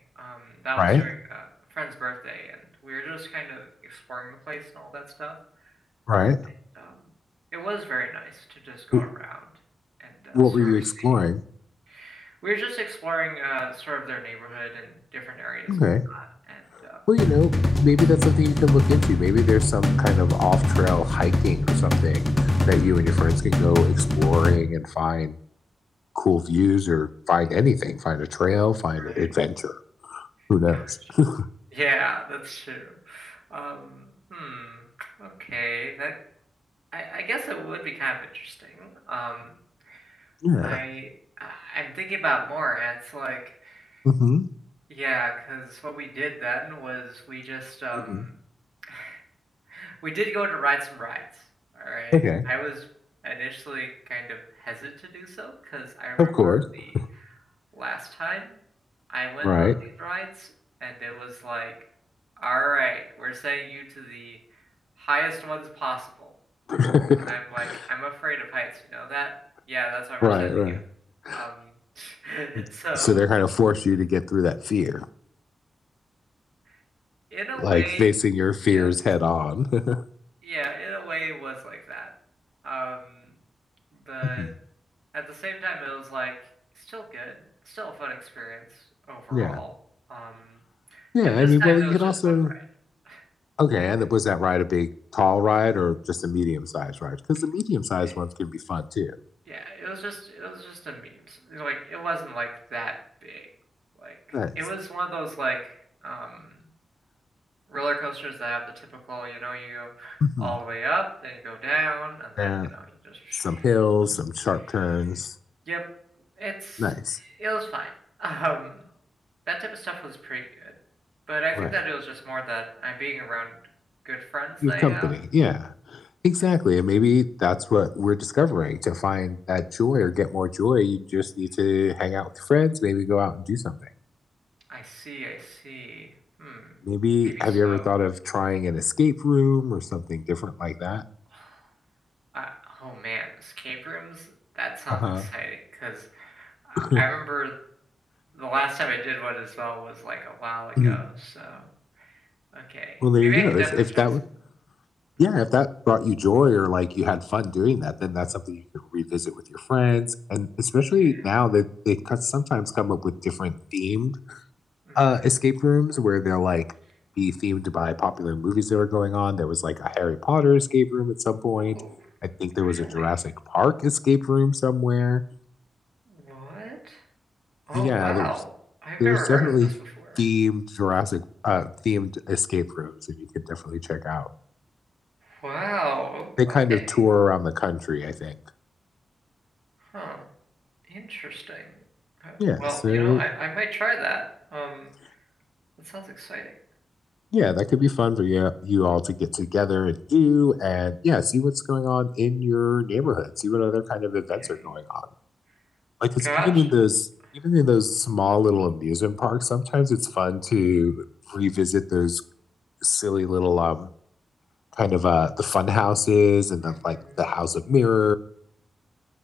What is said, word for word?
Um, that was Right. during a friend's birthday, and we were just kind of exploring the place and all that stuff. Right. And, um, it was very nice to just go W around and, uh, What were sort you of see. exploring? We were just exploring, uh, sort of their neighborhood and different areas and Okay. whatnot, and, uh Well, you know, maybe that's something you can look into. Maybe there's some kind of off-trail hiking or something that you and your friends can go exploring and find cool views or find anything, find a trail, find Right. adventure. Who knows? Gotcha. Yeah, that's true. Um, hmm, okay, that I I guess it would be kind of interesting. Um, Yeah. I I I'm thinking about more, and it's like Mhm. yeah, 'cause what we did then was we just, Mhm. um we did go to ride some rides, alright? Okay. I was initially kind of hesitant to do so 'cause I Of remember course. the last time I went on Right. these rides, and it was like, "Alright, we're sending you to the highest ones possible." And I'm like, "I'm afraid of heights, you know that?" "Yeah, that's why we're Right, sending you." right. Um, So so they're kinda force you to get through that fear. In a Like, way, facing your yeah. fears head on. Yeah, in a way it was like that. Um, Mhm. but at the same time, it was, like, still good, still a fun experience Yeah. overall, um, Yeah, and I this mean, well, time it you was could just one also ride. Okay, and was that ride a big, tall ride or just a medium-sized ride? 'Cause the medium-sized It ones can be fun too. Yeah, it was just it was just a medium s like, it wasn't, like, that big, like, it Nice. was one of those, like, um, roller coasters that have the typical, you know, you go all Mhm. the way up, then you go down, and then, you Yeah. know, you just Some hills, some sharp turns. Yep, it's Nice. it was fine. Um, that type of stuff was pretty good, but I think Right. that it was just more that I'm being around good friends Your that I have. company, yeah. Exactly, and maybe that's what we're discovering. To find that joy or get more joy, you just need to hang out with friends, maybe go out and do something. I see, I see. Hmm, Maybe maybe have you ever so. thought of trying an escape room or something different like that? Uh, oh man, escape rooms? That sounds Uh-huh. exciting 'cause I I remember the last time I did one as well was, like, a while ago, Mhm. so okay, Well, there maybe you I go. can If definitely if try that would some Yeah, if that brought you joy or, like, you had fun doing that, then that's something you could revisit with your friends, and especially now that they cut sometimes come up with different themed, uh, Mhm. escape rooms where they'll, like, be themed by popular movies that are going on. There was, like, a Harry Potter escape room at some point. Oh, I think there was a really? Jurassic Park escape room somewhere. What? Oh, Yeah, there's wow. I've there's never heard of this definitely before. themed Jurassic uh, themed escape rooms that you could definitely check out. Wow, They kind of okay. tour around the country, I think. Huh, interesting. Uh, Yeah, well, you know, so I I might try that, um, that sounds exciting. Yeah, that could be fun for you you all to get together and do, and, yeah, see what's going on in your neighborhood, see what other kind of events are Okay. going on. Like, 'cause even in Gotcha. those even in those small little amusement parks, sometimes it's fun to revisit those silly little, um, kind of, uh, the fun houses and the, like, the House of Mirror.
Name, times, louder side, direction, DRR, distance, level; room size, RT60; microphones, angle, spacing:
voice 1, 0.2-1.4 1.7-5.3 6.8-6.9 7.5-9.1 10.0-11.1 11.9-15.7 16.1-17.0 22.7-23.0 29.0-29.3 30.7-30.8 31.7-34.0 34.3-36.1 36.9-39.6 39.9-40.2 40.6-41.1 41.4-43.9 44.9-48.3 48.8-49.2 49.7-51.4 51.8-52.2 52.5-52.8 53.2-56.5 57.8-58.6 59.1-60.5 60.8-61.7 62.4-64.4 65.0-66.3 67.3-69.3 69.7-70.5 71.3-71.7 72.0-73.2 77.3-78.1 78.7-78.9 80.4-82.1 82.6-83.3 84.1-84.5 85.1-86.3 86.8-87.3 87.7-88.6 89.1-89.7 90.1-90.6 90.9-92.1 93.1-93.2 98.0-98.1 99.5-102.9 103.2-103.5 104.0-105.8 106.0-106.6 107.7-113.6 115.7-115.8 116.4-116.9 117.4-117.9 118.2-118.9 119.5-120.7 121.3-123.5 124.0-125.1 134.7-136.1 136.4-136.7 137.4-137.8 141.3-141.6 142.3-144.3 144.6-147.5 148.3-151.7 152.0-152.1 152.5-153.7 153.9-154.1 164.9-165.0 171.6-171.9 172.6-173.1 176.1-177.0 177.7-178.5 178.8-179.7 180.1-180.2 185.3-187.0 189.9-190.2 190.9-191.7 192.2-194.2 194.5-194.9 195.9-196.5 204.4-204.5 206.2-206.5 216.9-217.2, right 2 dB, 80° right, 3 dB, 2.1 m, -32 dB
voice 2, 10.3-11.4 15.7-16.0 17.1-17.5 17.8-25.4 26.2-31.5 40.4-40.8 44.0-44.5 47.9-48.3 52.1-52.4 56.2-56.6 56.9-57.1 59.4-59.7 66.7-67.9 70.2-70.8 71.2-71.5 72.6-72.7 72.9-75.1 77.6-80.0 84.2-84.5 89.3-89.6 91.1-92.5 93.6-99.2 104.3-104.6 110.2-110.6 112.4-112.7 113.3-115.3 116.8-117.2 121.6-121.7 124.6-133.8 136.8-141.0 144.9-145.3 146.8-147.0 150.8-151.0 153.0-154.2 155.2-158.6 158.9-164.4 165.0-166.6 167.2-171.8 172.2-175.2 177.7-178.3 179.0-179.7 180.2-184.3 186.4-188.4 192.4-193.2 197.3-205.0 206.0-207.1 207.3-212.2 212.8-213.9 214.8-218.1, left 6 dB, 75° left, 13 dB, 0.4 m, -23 dB
sound 1, 17.2-24.6, left 1 dB, 20° left, 0.5 m, -21 dB
8.6 x 5.3 x 5.6 m, 0.66 s
wide cardioid pair, 170°, 0 cm